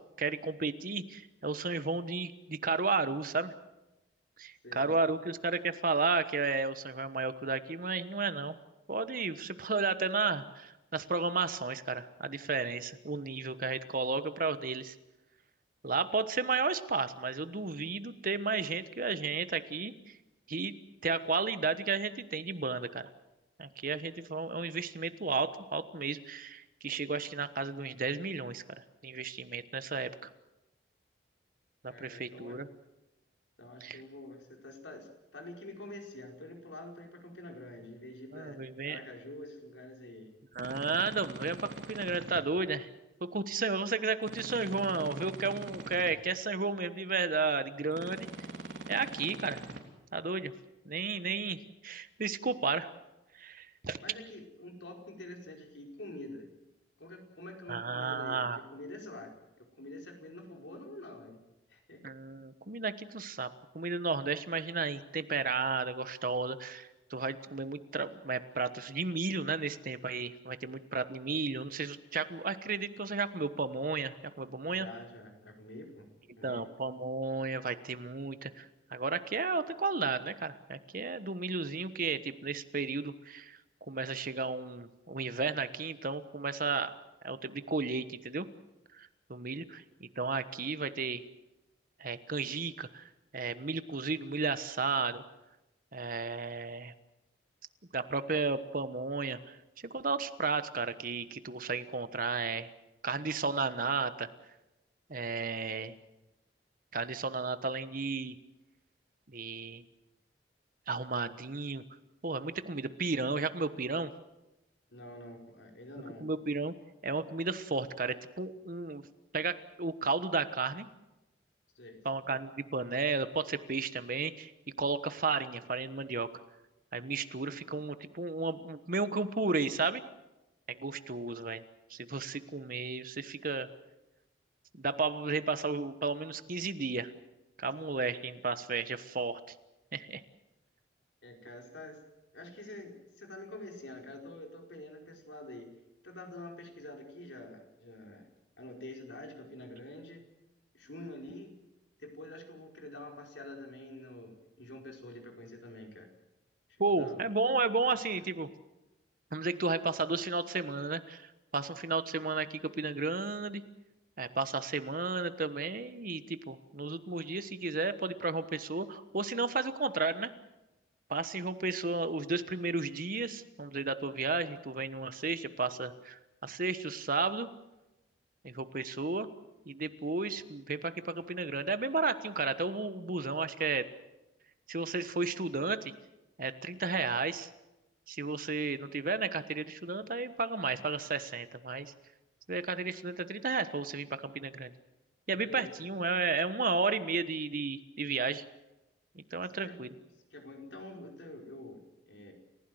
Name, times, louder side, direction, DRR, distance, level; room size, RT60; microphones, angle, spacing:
voice 1, 0.2-3.5 4.4-8.6 8.9-14.9 15.8-19.9 20.5-20.7 21.0-23.1 23.6-28.6 29.0-30.1 31.8-32.7 33.8-34.0 38.3-39.0 40.5-42.9 43.3-48.3 48.9-49.6 50.1-50.5 50.8-51.6 51.8-52.9 53.4-54.0 57.7-58.6 62.0-74.9 76.4-83.6 83.9-86.9 87.2-88.5 89.0-91.2 92.0-93.0 93.3-95.2 95.9-96.9 97.9-99.5 99.8-102.7 103.0-104.3 105.1-105.9 106.9-108.4 109.3-109.8 110.9-111.8 112.2-114.1 116.2-116.7 117.0-119.0 119.3-120.9 122.0-124.5 124.8-126.3 126.9-130.0 130.7-131.6 131.9-133.7 134.7-137.1 137.6-139.4 139.9-140.2 156.8-158.5 159.3-163.6 164.2-170.3 171.1-177.5 178.4-179.3 179.7-183.9 184.7-185.9 186.4-187.5 188.1-191.9 192.5-194.7 195.3-198.4 199.1-199.9, right 4 dB, 50° right, 12 dB, 1.2 m, -33 dB
voice 2, 31.9-32.6 33.6-38.6 38.8-40.3 54.0-56.4 57.0-59.3 59.6-61.4 61.7-62.0 74.7-76.1 76.4-76.6 89.4-89.7 114.9-116.2 121.7-122.0 141.2-142.0 142.3-145.7 146.0-148.3 148.6-150.2 150.7-151.5 152.0-156.1 156.9-157.3 158.1-158.3 195.3-195.7 199.5-200.0 200.3-202.3, left 1 dB, 90° left, 2 dB, 5.1 m, -47 dB
sound 1, 40.5-42.4 44.2-46.1 47.9-49.8, right 2 dB, 80° right, 3.2 m, -43 dB
29.5 x 16.0 x 7.9 m, 0.97 s
head